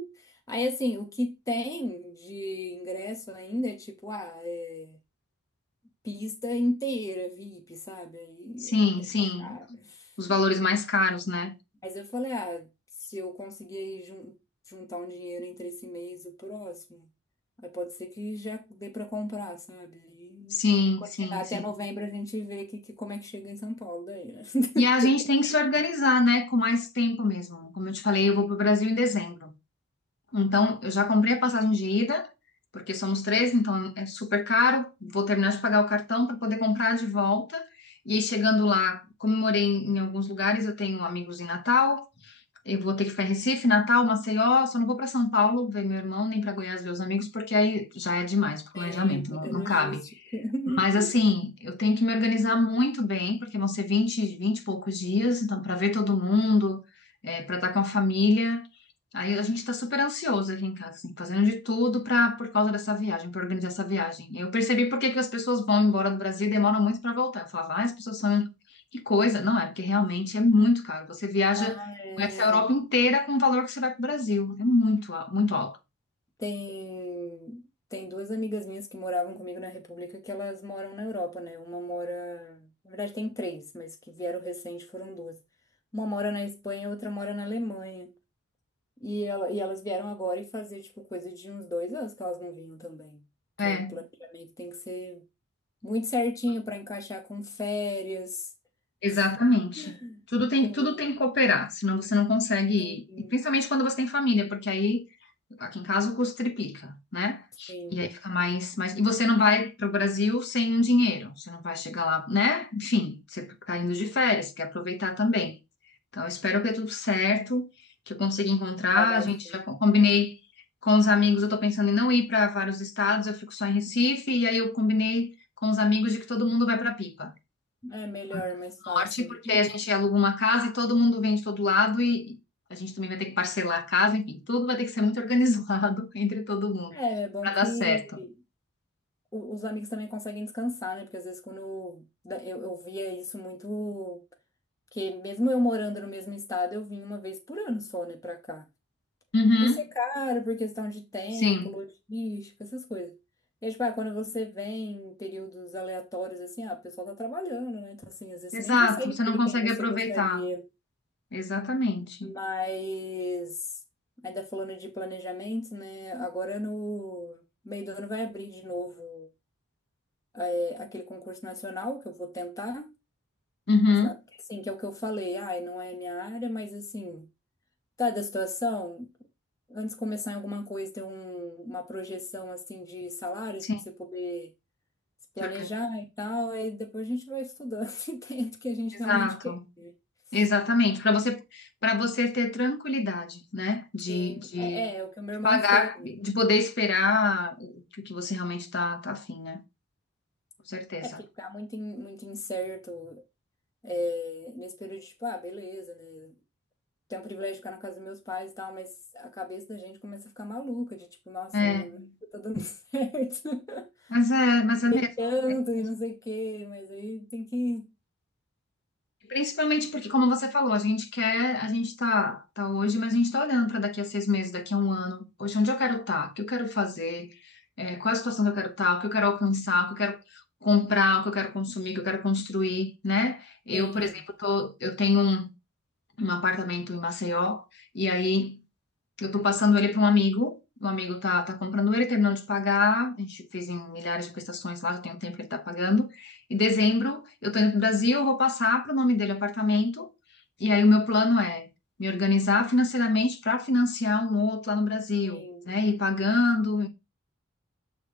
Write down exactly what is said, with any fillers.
Aí, assim, o que tem de ingresso ainda é tipo, ah, é pista inteira, V I P, sabe? Aí é Sim, bem sim. caro. Os valores mais caros, né? Mas eu falei, ah, se eu conseguir jun- juntar um dinheiro entre esse mês e o próximo, aí pode ser que já dê pra comprar, sabe? E Sim, continuar sim, até sim. novembro a gente vê que, que, como é que chega em São Paulo daí, né? E a gente tem que se organizar, né, com mais tempo mesmo. Como eu te falei, eu vou para o Brasil em dezembro. Então, eu já comprei a passagem de ida, porque somos três, então é super caro. Vou terminar de pagar o cartão para poder comprar de volta. E aí, chegando lá, como eu morei em, em alguns lugares, eu tenho amigos em Natal. Eu vou ter que ficar em Recife, Natal, Maceió. Só não vou para São Paulo ver meu irmão, nem para Goiás ver os amigos, porque aí já é demais pro Sim, planejamento, não, muita não cabe. logística. Mas assim, eu tenho que me organizar muito bem, porque vão ser vinte vinte e poucos dias, então para ver todo mundo, para estar com a família. Aí a gente está super ansioso aqui em casa, assim, fazendo de tudo para por causa dessa viagem, para organizar essa viagem. Eu percebi por que que as pessoas vão embora do Brasil e demoram muito para voltar. Eu falava, ah, as pessoas são que coisa. Não é, porque realmente é muito caro. Você viaja, Ah, conhece a é. Europa inteira com o valor que você vai para o Brasil. É muito, al- muito alto. Tem, tem duas amigas minhas que moravam comigo na República que elas moram na Europa, né? Uma mora. Na verdade, tem três, mas que vieram recente foram duas. Uma mora na Espanha, outra mora na Alemanha. E, ela, e elas vieram agora e fazer, tipo, coisa de uns dois anos que elas não vinham também. Que o É, planejamento tem que ser muito certinho para encaixar com férias. exatamente. Tudo tem, tudo Com... tem que cooperar, senão você não consegue ir. E Sim, principalmente quando você tem família, porque aí, aqui em casa, o custo triplica, né? E sim. aí fica mais, mais... E você não vai para o Brasil sem um dinheiro. Você não vai chegar lá, né? Enfim, você está indo de férias, quer aproveitar também. Então, eu espero que dê tudo certo, que eu consiga Vai encontrar. A dar gente já co- certo. combinei com os amigos, eu tô pensando em não ir para vários estados, eu fico só em Recife, e aí eu combinei com os amigos de que todo mundo vai para Pipa É melhor, mais norte, fácil. porque aí a gente aluga uma casa e todo mundo vem de todo lado e a gente também vai ter que parcelar a casa, enfim, tudo vai ter que ser muito organizado entre todo mundo É, é bom para dar certo. que o- os amigos também conseguem descansar, né? Porque às vezes quando da- eu, eu via isso muito. Porque mesmo eu morando no mesmo estado, eu vim uma vez por ano só, né, pra cá. Por ser Uhum, caro, por questão de tempo, sim, logística, essas coisas. E, tipo, ah, quando você vem em períodos aleatórios, assim, ah, o pessoal tá trabalhando, né? Então, assim, às vezes você nem exato, consegue você não ver quem consegue você aproveitar. gostaria. Exatamente. Mas, ainda falando de planejamento, né? Agora no meio do ano vai abrir de novo é, aquele concurso nacional que eu vou tentar, Uhum, sabe? Assim, que é o que eu falei, ai, não é minha área, mas assim, tá da situação, antes de começar em alguma coisa, ter um- uma projeção assim de salários para sim, você poder se se organ- planejar e tal, aí depois a gente vai estudando e tendo o que a gente realmente quer. exato. Exatamente, para você para você ter tranquilidade, né? De, Sim, é, de, é o que o meu de irmão fez. pagar, de poder esperar o que o que você realmente tá, tá afim, né? Com É porque certeza. ficar muito, in- muito incerto é, nesse período de tipo, ah, beleza, né? Tenho o privilégio de ficar na casa dos meus pais e tal, mas a cabeça da gente começa a ficar maluca, de tipo, nossa, É, tá dando certo, mas é, mas é mesmo. tanto e não sei o quê, mas aí tem que. Principalmente porque, como você falou, a gente quer, a gente tá, tá hoje, mas a gente tá olhando para daqui a seis meses, daqui a um ano. Poxa, onde eu quero estar? O que eu quero fazer? É, qual é a situação que eu quero estar? O que eu quero alcançar? O que eu quero comprar? O que eu quero consumir? O que eu quero construir, né? Eu, por Sim, exemplo, tô, eu tenho um, um apartamento em Maceió, e aí eu tô passando ele para um amigo. O amigo tá, tá comprando ele, terminou de pagar. A gente fez em milhares de prestações lá, já tem um tempo que ele tá pagando. Em dezembro, eu tô indo pro Brasil, eu vou passar pro nome dele o apartamento. E aí o meu plano é me organizar financeiramente para financiar um outro lá no Brasil, sim. né? Ir pagando.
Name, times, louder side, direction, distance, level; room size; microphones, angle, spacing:
voice 1, 0.0-5.0 6.0-8.9 9.4-10.1 11.8-12.7 13.1-14.3 14.7-17.1 17.6-20.6 21.0-25.1 48.7-50.0 50.3-51.1 71.5-72.6 76.4-77.6 77.9-85.4 85.9-88.1 89.0-93.2 93.6-95.2 95.8-98.5 99.1-99.3 99.8-100.2 100.6-101.0 102.8-103.3 107.7-108.0 118.9-119.6 127.8-129.6 136.9-138.3 139.3-144.2 144.9-148.6 149.6-153.1 153.6-160.6 162.2-163.6 164.2-169.3 170.3-172.9 174.0-174.1 174.5-177.3 178.0-179.1 179.7-184.5 185.4-189.9 194.1-196.1 201.0-203.2 203.8-206.3 207.1-212.0 212.3-214.2 214.9-217.9 233.7-234.2 255.2-255.7, left 1 dB, 15° left, 0.7 m, -34 dB
voice 2, 8.6-9.6 10.2-11.5 20.5-21.6 24.8-29.5 30.3-32.3 32.7-42.0 42.7-50.0 50.8-56.8 57.2-58.6 59.1-68.5 68.9-71.8 72.2-75.8 93.6-94.0 99.0-100.0 100.3-103.0 103.3-105.0 105.6-115.5 116.1-117.7 118.1-120.3 120.8-125.3 125.6-127.3 128.3-128.4 128.8-132.4 132.7-137.0 137.4-138.0 149.3-149.8 151.4-151.7 158.5-160.4 161.3-162.3 173.7-174.1 183.7-183.8 185.4-185.7 189.0-189.6 190.3-194.8 195.4-199.6 200.7-201.1 211.5-212.1 214.1-214.9 219.3-227.3 227.8-230.2 230.6-235.5 236.2-237.6 237.9-238.6 239.2-250.1 250.6-251.7 252.0-256.9, left 3 dB, 55° left, 0.9 m, -25 dB
7.5 x 3.2 x 5.0 m
head